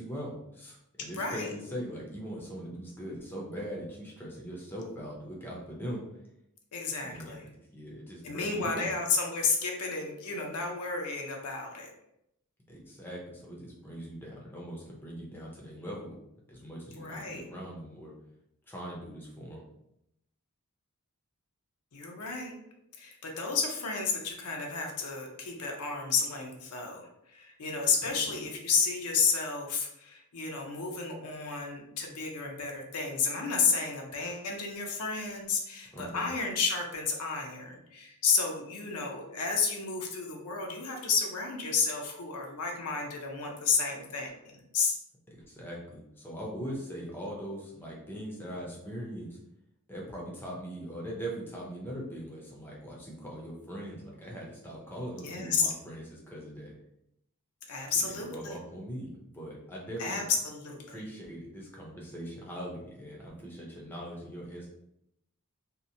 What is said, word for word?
Well. And it's crazy to Right. say, like, you want someone to do good so bad that you stressing yourself out to look out for them, and Exactly. yeah, it just And breaks me meanwhile, they're down. out somewhere skipping and, you know, not worrying about it. Exactly, so it just brings you down. It almost can bring you down to their level as much as you wanna be Right. around them or trying to do this for them. You're right. But those are friends that you kind of have to keep at arm's length, though. You know, especially if you see yourself, you know, moving on to bigger and better things. And I'm not saying abandon your friends, but Uh-huh. iron sharpens iron. So, you know, as you move through the world, you have to surround yourself who are like minded and want the same things. Exactly. So I would say all those like things that I experienced, that probably taught me, or that definitely taught me another big lesson. Like watch you call your friends. Like I had to stop calling those people my Yes, friends just because of that. It didn't rub absolutely. off on me. But I definitely Absolutely. appreciated this conversation highly, and I appreciate your knowledge and your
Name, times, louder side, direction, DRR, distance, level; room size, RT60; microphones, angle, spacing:
voice 1, 0.0-6.0 7.0-9.0 12.7-16.2 16.5-18.1 18.7-19.6 28.0-28.4 35.9-36.2 45.3-49.4 49.9-56.7 58.3-60.3 60.9-64.7, equal, 10° left, -3 dB, 0.5 m, -41 dB
voice 2, 1.2-1.5 6.7-7.5 8.2-11.9 17.0-17.4 21.9-22.5 23.0-45.0 55.2-55.7 57.7-58.6 60.0-61.0, left 5 dB, 80° left, 1 dB, 0.5 m, -31 dB
2.7 x 2.0 x 2.6 m, 0.80 s
head